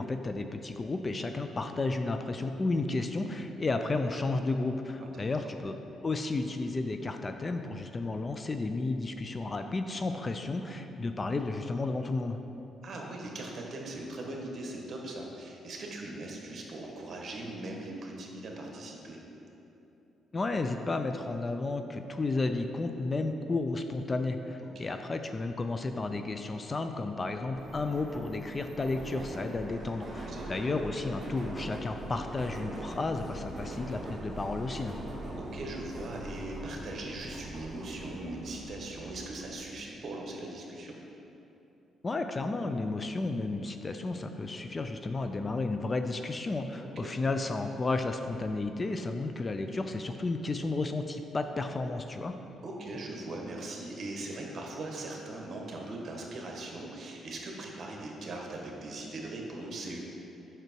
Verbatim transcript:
En fait, tu as des petits groupes et chacun partage une impression ou une question et après on change de groupe. D'ailleurs, tu peux aussi utiliser des cartes à thème pour justement lancer des mini-discussions rapides sans pression de parler de, justement devant tout le monde. Ah oui, les cartes à thème, c'est une très bonne idée, c'est top ça. Est-ce que tu as une astuce pour encourager même les plus timides à participer? Ouais, n'hésite pas à mettre en avant que tous les avis comptent, même courts ou spontanés. Ok. Et après, tu peux même commencer par des questions simples, comme par exemple un mot pour décrire ta lecture, ça aide à détendre. D'ailleurs, aussi un tour où chacun partage une phrase, bah, ça facilite la prise de parole aussi, hein. Ok, je vois. Et partager juste une émotion ou une citation, est-ce que ça suffit pour lancer la discussion? Ouais, clairement, une émotion ou même une citation, ça peut suffire justement à démarrer une vraie discussion, hein. Ok. Au final, ça encourage la spontanéité et ça montre que la lecture, c'est surtout une question de ressenti, pas de performance, tu vois. Ok, je vois, merci. Et c'est vrai que parfois, certains manquent un peu d'inspiration. Est-ce que préparer des cartes avec des idées de réponse, c'est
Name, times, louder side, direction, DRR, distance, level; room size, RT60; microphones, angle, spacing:
voice 1, 0.0-5.7 6.0-12.4 20.3-35.0 42.0-52.3, left 3 dB, 30° left, 7 dB, 0.4 m, -32 dB
voice 2, 5.0-5.3 12.8-19.2 30.3-30.6 35.4-41.0 46.9-47.1 52.6-60.0, right 2 dB, 50° right, 0 dB, 1.4 m, -40 dB
Subway metro underground, 27.5-39.5, right 1 dB, 35° right, 1.4 m, -42 dB
8.0 x 5.9 x 4.6 m, 2.9 s
cardioid pair, 90°, 0 cm